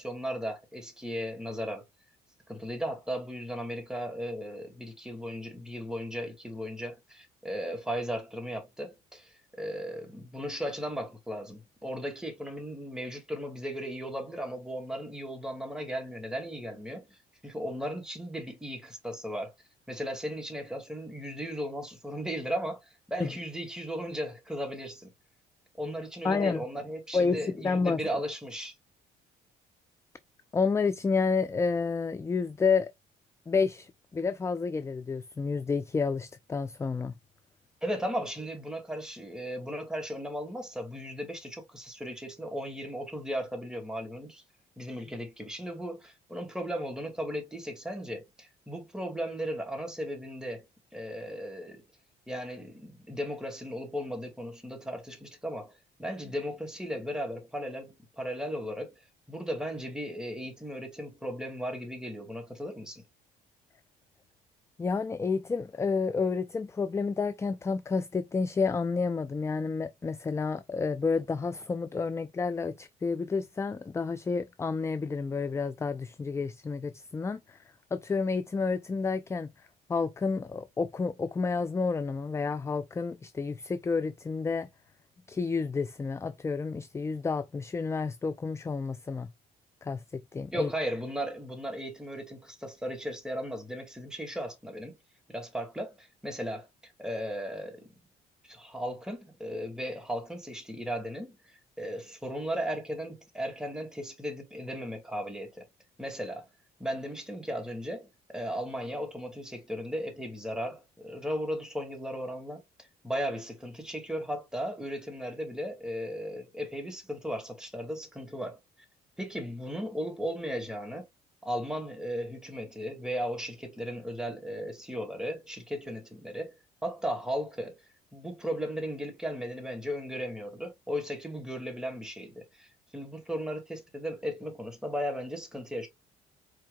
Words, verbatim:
Onlar da eskiye nazaran sıkıntılıydı. Hatta bu yüzden Amerika e, bir iki yıl boyunca, bir yıl boyunca, iki yıl boyunca e, faiz arttırımı yaptı. E, bunu şu açıdan bakmak lazım. Oradaki ekonominin mevcut durumu bize göre iyi olabilir ama bu onların iyi olduğu anlamına gelmiyor. Neden iyi gelmiyor? Çünkü onların için de bir iyi kıstası var. Mesela senin için enflasyonun yüzde yüz olması sorun değildir ama belki yüzde iki yüz olunca kızabilirsin. Onlar için öyle Aynen. değil. Onlar hep şimdi yüzde bire alışmış. Onlar için yani yüzde beş bile fazla gelir diyorsun yüzde ikiye alıştıktan sonra. Evet ama şimdi buna karşı buna karşı önlem alınmazsa bu yüzde beş de çok kısa süre içerisinde on, yirmi, otuz diye artabiliyor malumunuz. Bizim ülkedeki gibi. Şimdi bu bunun problem olduğunu kabul ettiysek sence bu problemlerin ana sebebinde e, yani demokrasinin olup olmadığı konusunda tartışmıştık ama bence demokrasiyle beraber paralel paralel olarak burada bence bir eğitim öğretim problemi var gibi geliyor. Buna katılır mısın? Yani eğitim e, öğretim problemi derken tam kastettiğin şeyi anlayamadım. Yani me- mesela e, böyle daha somut örneklerle açıklayabilirsen daha şey anlayabilirim böyle biraz daha düşünce geliştirmek açısından. Atıyorum eğitim öğretim derken halkın oku, okuma yazma oranı mı veya halkın işte yüksek öğretimdeki yüzdesi mi atıyorum işte yüzde altmışı üniversite okumuş olması mı kastettiğin? Yok Eğitim. hayır bunlar bunlar eğitim öğretim kıstasları içerisinde yer almaz. Demek istediğim şey şu aslında benim biraz farklı. Mesela e, halkın e, ve halkın seçtiği iradenin e, sorunları erkenden erkenden tespit edip edememe kabiliyeti. Mesela ben demiştim ki az önce e, Almanya otomotiv sektöründe epey bir zarara uğradı son yıllar oranla. Bayağı bir sıkıntı çekiyor. Hatta üretimlerde bile e, epey bir sıkıntı var. Satışlarda sıkıntı var. Peki bunun olup olmayacağını Alman e, hükümeti veya o şirketlerin özel e, C E O'ları, şirket yönetimleri hatta halkı bu problemlerin gelip gelmediğini bence öngöremiyordu. Oysa ki bu görülebilen bir şeydi. Şimdi bu sorunları tespit ede- etme konusunda bayağı bence sıkıntı yaşıyor.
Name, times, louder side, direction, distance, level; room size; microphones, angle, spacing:
voice 1, 0.0-1.8 2.5-19.5 19.9-25.1 25.8-28.7 37.8-44.4 44.8-50.6 50.9-51.8 52.3-58.9 59.3-63.0 90.5-95.0 95.3-97.9 98.4-105.7 106.0-106.5 106.8-118.6 119.2-121.1 121.4-126.5 126.8-127.8 128.1-135.9, equal, 5° right, 2.1 m, -36 dB
voice 2, 26.2-26.8 27.1-28.0 30.5-32.9 33.5-37.1 64.8-77.6 77.9-84.7 85.3-89.3 89.8-90.7, left 4 dB, 15° left, 0.4 m, -30 dB
4.7 x 4.5 x 2.4 m
cardioid pair, 110°, 17 cm